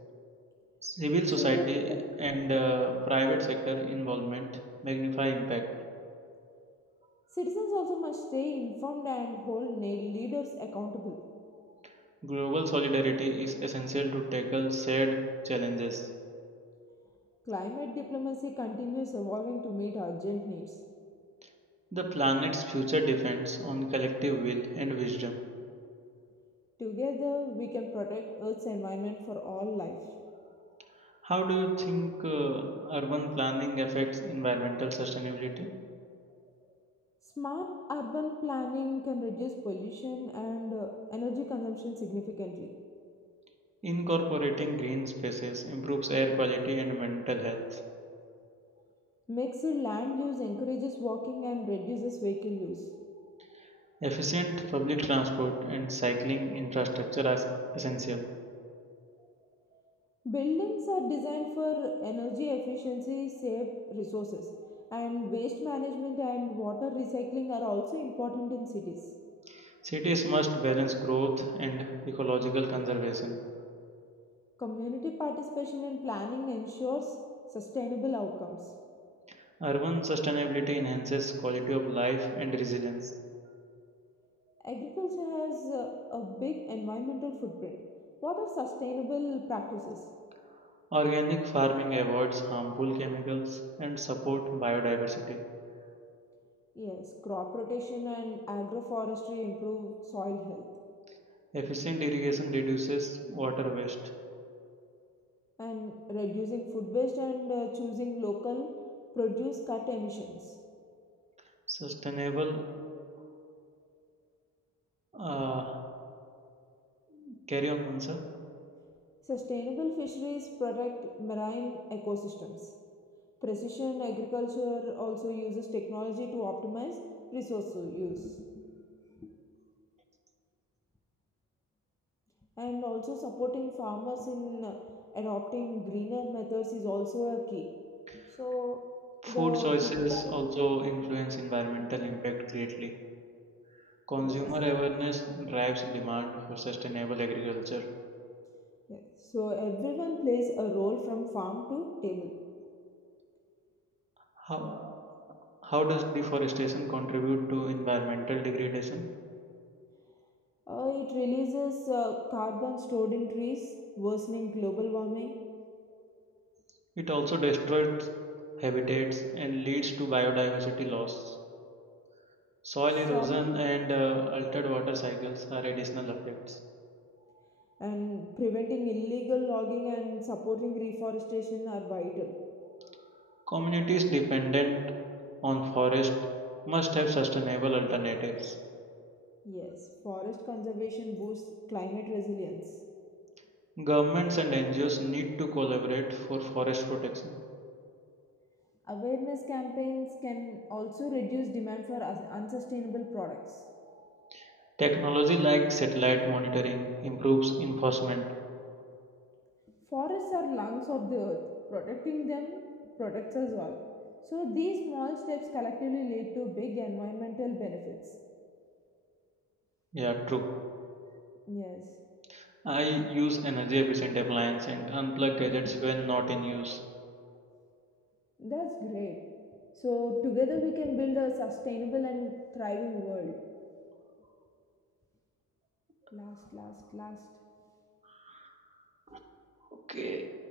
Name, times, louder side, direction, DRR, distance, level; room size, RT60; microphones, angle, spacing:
voice 1, 0.8-4.5 4.8-5.6 11.8-11.9 12.2-16.1 21.9-25.4 31.2-35.7 43.8-47.8 53.5-53.7 54.0-58.3 69.5-73.4 79.6-83.1 90.9-95.4 101.5-104.0 111.7-112.7 115.1-115.8 117.1-118.2 138.1-138.3 139.2-142.9 144.1-147.9 154.4-155.0 155.6-159.1 167.0-168.1 168.6-171.4 172.6-176.6 183.5-184.8 185.4-186.2 186.7-188.6 193.8-197.4 204.3-208.2 219.9-220.5 222.3-226.8 238.1-238.5 239.1-239.2 239.9-240.3, right 1 dB, 20° right, 4 dB, 0.8 m, -30 dB
voice 2, 1.4-2.0 7.4-11.2 17.5-20.8 26.8-30.1 37.4-42.7 49.3-52.9 60.2-64.5 64.9-69.0 74.6-77.2 77.5-78.7 84.6-87.8 88.2-90.0 96.8-100.6 105.6-108.7 109.1-110.6 119.3-122.7 123.4-127.0 127.3-128.7 129.2-129.3 132.6-137.7 138.1-138.8 139.3-140.3 141.8-141.9 144.2-144.5 148.9-152.3 160.7-165.3 173.1-173.5 177.8-182.3 189.4-189.8 190.0-192.6 198.9-203.6 209.7-211.4 211.7-212.6 213.0-213.8 214.3-218.0 221.5-221.8 225.4-225.8 228.4-229.2 229.7-233.4 236.1-237.3, left 2 dB, 10° left, 2 dB, 0.4 m, -34 dB
10.5 x 5.1 x 4.0 m, 2.5 s
cardioid pair, 90°, 37 cm